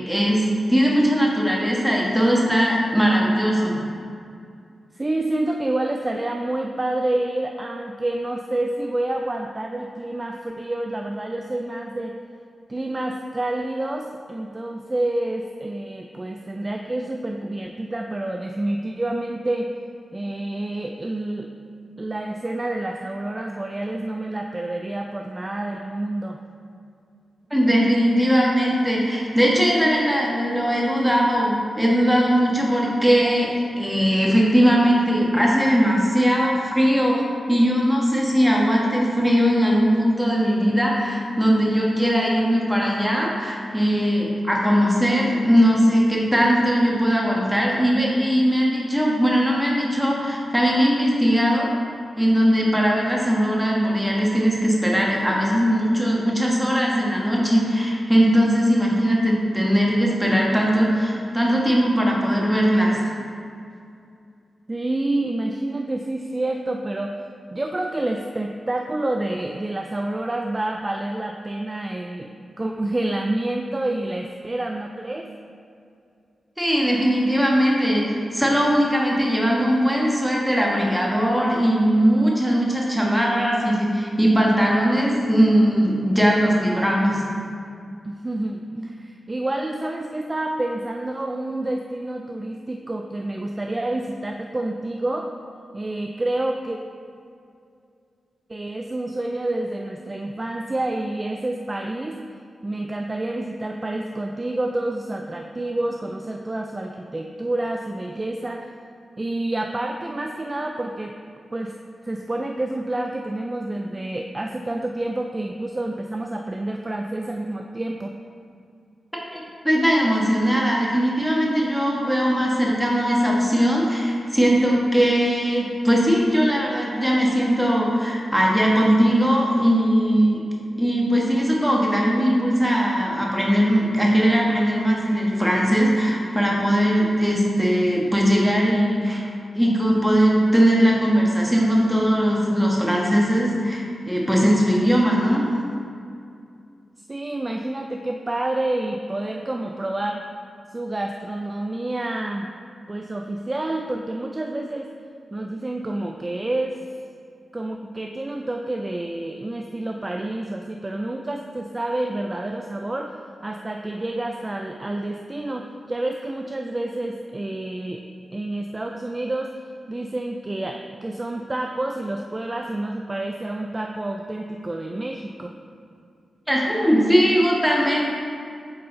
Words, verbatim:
Es, tiene mucha naturaleza y todo está maravilloso. Sí, siento que igual estaría muy padre ir, aunque no sé si voy a aguantar el clima frío. La verdad, yo soy más de climas cálidos, entonces eh, pues tendría que ir súper cubiertita, pero definitivamente eh, l- la escena de las auroras boreales no me la perdería por nada del mundo. Definitivamente. De hecho, yo también la- lo he dudado, he dudado mucho porque eh, efectivamente hace demasiado frío y yo no sé si aguante el frío en algún punto de mi vida donde yo quiera irme para allá eh, a conocer, no sé qué tanto yo puedo aguantar y, ve- y me han dicho, bueno, no me han dicho, también he investigado en donde para ver las auroras boreales tienes que esperar a veces mucho, muchas horas en la noche. Entonces, imagínate tener que esperar tanto, tanto tiempo para poder verlas. Sí, imagínate, sí es cierto, pero yo creo que el espectáculo de, de las auroras va a valer la pena el congelamiento y la espera, ¿no crees? Sí, definitivamente. Solo únicamente llevando un buen suéter abrigador y muchas, muchas chamarras y, y pantalones, mm, ya nos libramos. Igual, ¿sabes qué? Estaba pensando un destino turístico que me gustaría visitar contigo. Eh, creo que que es un sueño desde nuestra infancia y ese es París. Me encantaría visitar París contigo, todos sus atractivos, conocer toda su arquitectura, su belleza y aparte, más que nada, porque pues se supone que es un plan que tenemos desde hace tanto tiempo que incluso empezamos a aprender francés al mismo tiempo. Estoy tan emocionada. Definitivamente yo veo más cercano esa opción. Siento que, pues sí, yo la verdad ya me siento allá contigo y, y pues sí, eso como que también me impulsa a aprender, a querer aprender más del francés para poder, este, pues llegar y, y co- poder tener la conversación con todos los, los franceses, eh, pues en su idioma, ¿no? Sí, imagínate qué padre y poder como probar su gastronomía pues oficial, porque muchas veces nos dicen como que es, como que tiene un toque de un estilo París o así, pero nunca se sabe el verdadero sabor hasta que llegas al, al destino. Ya ves que muchas veces eh, en Estados Unidos dicen que, que son tacos y los pruebas y no se parece a un taco auténtico de México. Sí, justamente.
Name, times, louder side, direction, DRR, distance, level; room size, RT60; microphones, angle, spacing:
voice 1, 0.1-3.8 27.5-33.5 33.8-37.2 37.5-51.7 52.2-63.0 76.6-87.2 119.3-130.4 130.8-139.3 139.5-145.5 176.5-178.1, equal, 5° right, -3 dB, 1.3 m, -20 dB
voice 2, 4.9-12.2 12.7-19.7 20.1-21.5 22.0-26.4 64.7-67.2 67.5-72.3 72.6-75.3 88.0-95.3 95.7-96.8 98.5-102.2 102.6-108.7 109.2-111.1 111.5-111.7 112.0-118.1 147.1-150.2 150.7-152.5 152.9-154.9 155.3-156.8 157.5-168.0 168.3-169.6 169.9-175.5, right 1 dB, 25° right, 2 dB, 0.3 m, -28 dB
7.9 x 4.2 x 3.8 m, 2.4 s
cardioid pair, 85°, 0 cm